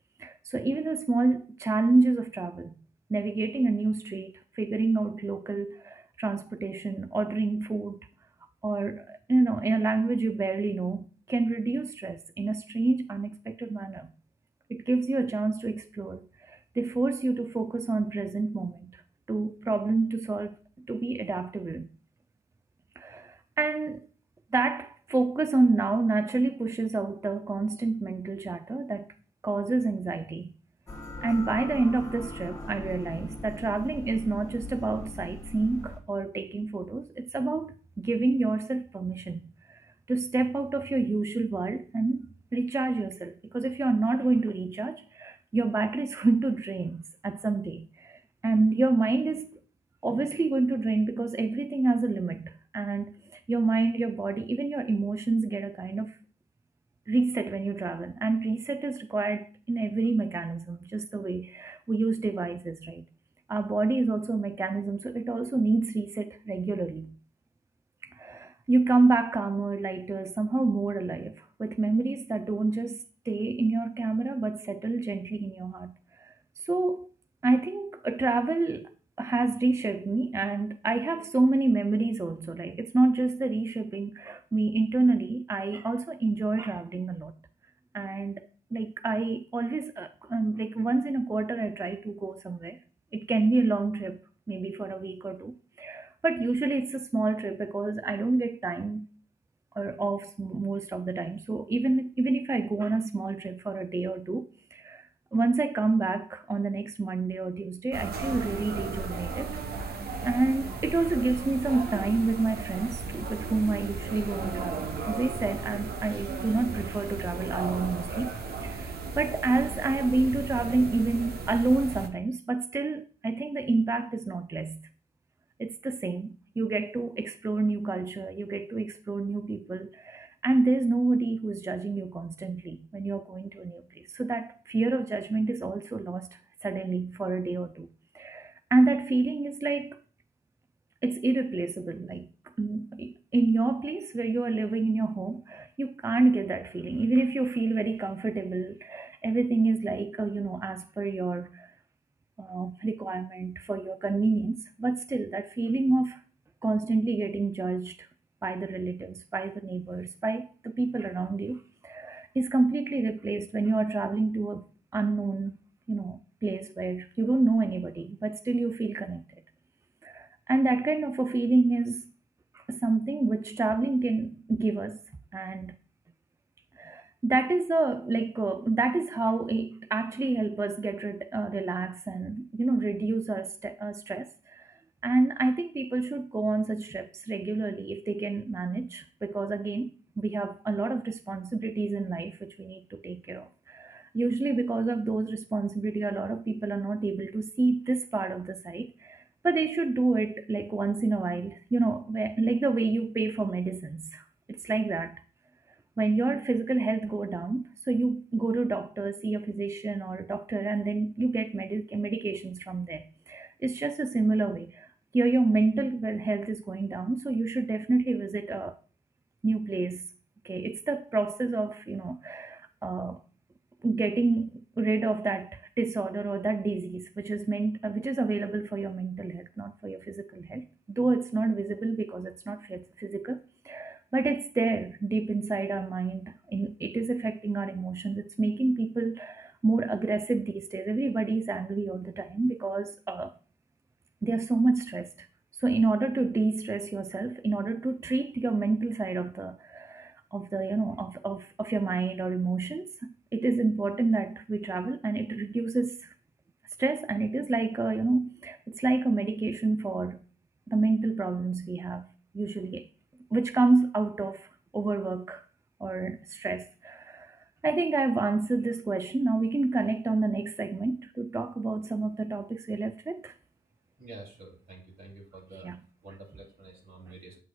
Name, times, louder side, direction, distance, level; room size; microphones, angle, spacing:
voice 1, 0.2-2.8 3.1-8.0 8.6-14.1 14.7-19.0 19.3-21.9 23.0-24.1 24.5-29.1 29.4-30.5 31.2-49.6 50.0-56.2 57.1-63.0 63.5-67.2 68.0-77.1 77.4-87.3 87.9-92.8 93.1-99.1 99.7-109.5 109.8-109.9 110.2-118.3 118.6-124.9 125.6-137.9 138.1-140.0 141.0-151.7 152.4-156.2 156.6-158.1 158.4-164.7 164.9-165.6 165.9-169.2 170.0-172.0 172.5-175.0 175.3-175.8 176.8-184.8 185.0-189.9 190.2-205.2 206.0-214.9 215.1-218.8 219.4-220.1 220.4-223.2 223.8-243.3 244.2-245.3 245.5-256.1 256.8-260.2 260.7-262.9 263.3-265.4 265.8-273.4 275.5-275.8, right 3 dB, 20° right, 0.3 m, -28 dB
sound 1, 30.9-36.0, left 1 dB, 20° left, 1.8 m, -40 dB
sound 2, 107.9-122.1, right 4 dB, 85° right, 0.9 m, -35 dB
voice 2, 274.0-275.7 276.0-277.4, right 3 dB, 65° right, 2.7 m, -48 dB
7.4 x 5.9 x 2.3 m
cardioid pair, 80°, 16 cm